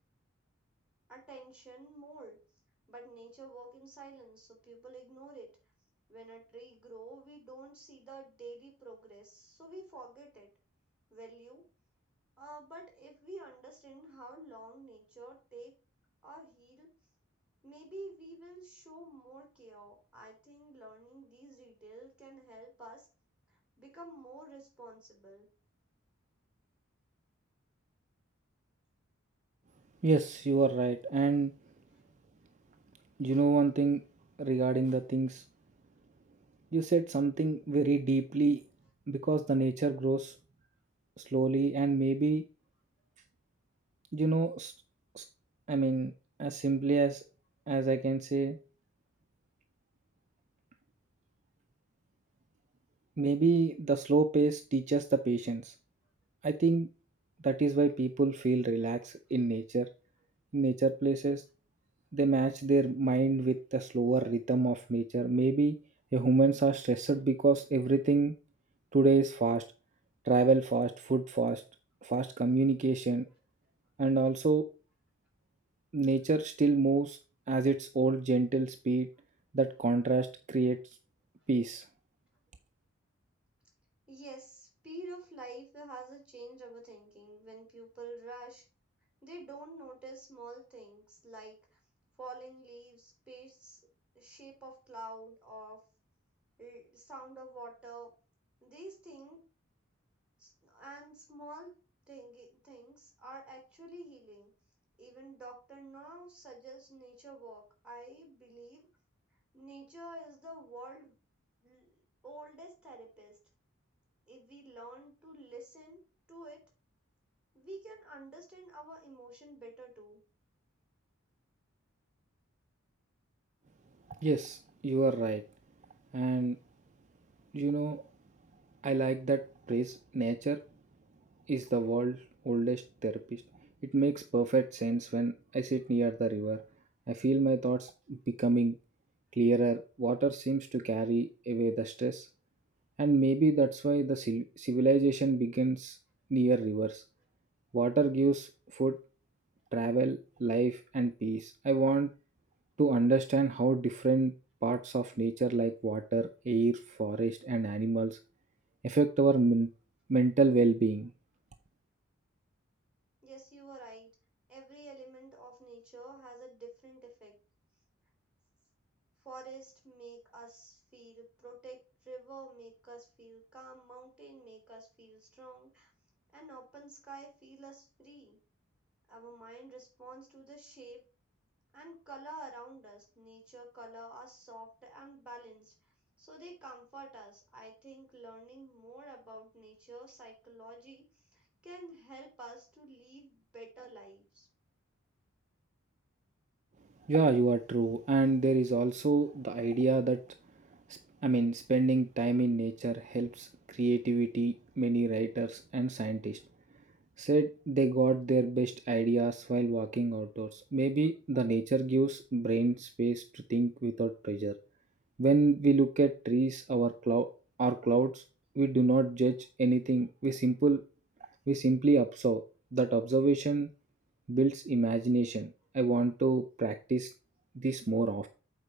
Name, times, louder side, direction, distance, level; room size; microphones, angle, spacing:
voice 1, 1.1-2.4 2.9-5.5 6.1-10.5 11.1-11.6 12.4-15.7 16.2-16.9 17.6-23.1 23.8-25.5 31.9-32.1 81.4-81.5 84.1-88.6 89.2-91.8 92.2-93.8 94.1-95.8 96.6-98.1 98.6-99.4 100.4-101.7 102.1-104.5 105.0-108.9 109.5-111.1 111.6-113.3 114.3-116.0 116.3-116.6 117.5-120.2 163.2-164.1 164.5-167.3 169.2-175.9 176.3-178.4 179.1-181.0 181.7-185.7 186.2-191.0 191.3-194.5, right 2 dB, 5° right, 3.6 m, -49 dB
voice 2, 30.0-31.5 33.2-34.0 34.4-35.4 36.7-38.6 39.1-40.4 41.2-42.4 44.1-44.7 45.1-45.2 45.7-46.1 46.4-47.2 47.7-48.6 53.2-55.7 56.4-56.9 57.4-59.9 60.5-61.4 62.1-65.8 66.1-68.3 68.9-69.6 70.2-71.6 72.0-73.3 74.0-74.7 75.9-77.2 77.5-79.1 79.5-80.8 81.5-81.8 124.2-125.4 126.1-126.6 127.5-128.0 128.8-129.4 129.7-130.6 131.5-133.4 133.9-136.6 137.1-138.8 139.3-142.3 143.0-146.0 146.3-147.0 147.7-148.9 149.7-152.1 152.8-154.3 154.6-158.2 158.8-159.7 160.1-161.1 197.1-200.2 200.9-206.4 207.2-214.5 215.2-217.3 217.6-218.2 218.6-220.8 221.5-222.4 222.7-223.7 224.3-227.1 227.5-228.3, right 3 dB, 35° right, 0.5 m, -28 dB
8.2 x 4.5 x 5.4 m
head